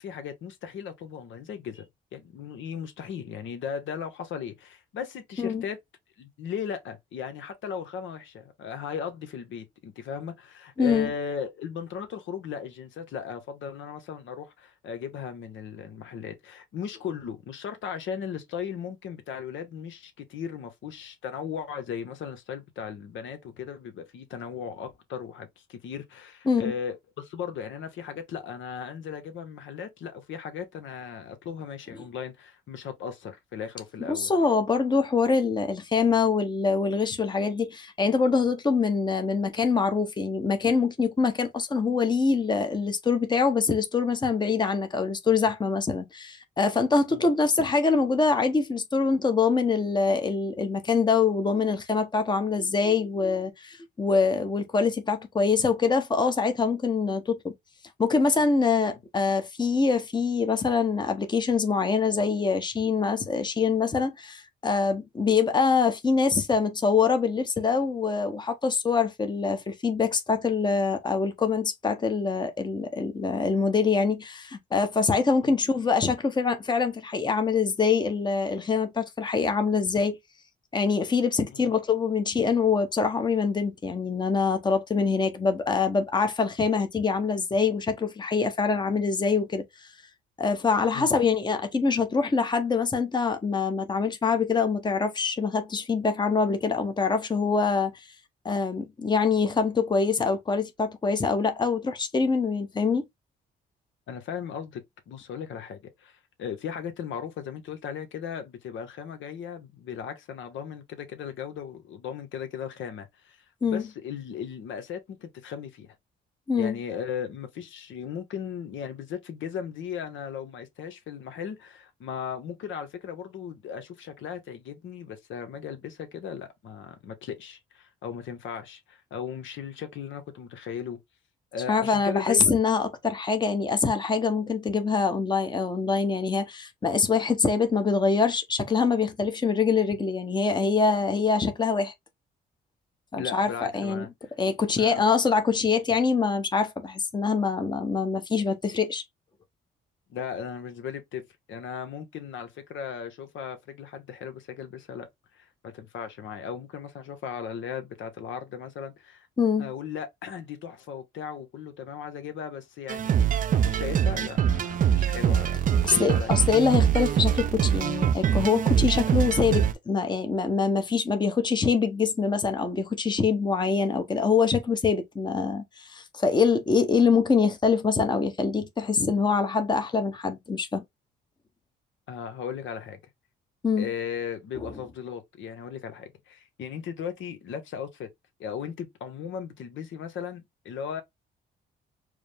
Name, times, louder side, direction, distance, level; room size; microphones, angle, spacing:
voice 1, 0.0-1.8 2.1-5.8 6.2-34.3 47.1-47.2 75.4-75.5 81.5-81.7 90.9-91.1 104.1-113.4 113.6-115.9 116.6-131.0 131.5-132.6 143.1-144.1 144.8-145.0 150.1-155.1 155.3-159.3 159.6-163.2 163.5-166.3 182.1-183.0 183.8-188.1 188.4-191.0, left 7 dB, 75° left, 1.0 m, -37 dB
voice 2, 10.8-11.1 26.5-26.7 34.1-57.5 58.0-80.2 80.7-89.6 90.4-98.1 98.4-103.0 113.6-113.8 116.5-116.7 131.7-141.9 143.1-144.0 144.4-149.0 159.4-159.7 165.8-180.8 183.6-183.9, left 5 dB, 20° left, 0.8 m, -24 dB
sound 1, 162.9-169.7, right 9 dB, 45° right, 0.4 m, -24 dB
4.8 x 2.1 x 3.4 m
cardioid pair, 90°, 20 cm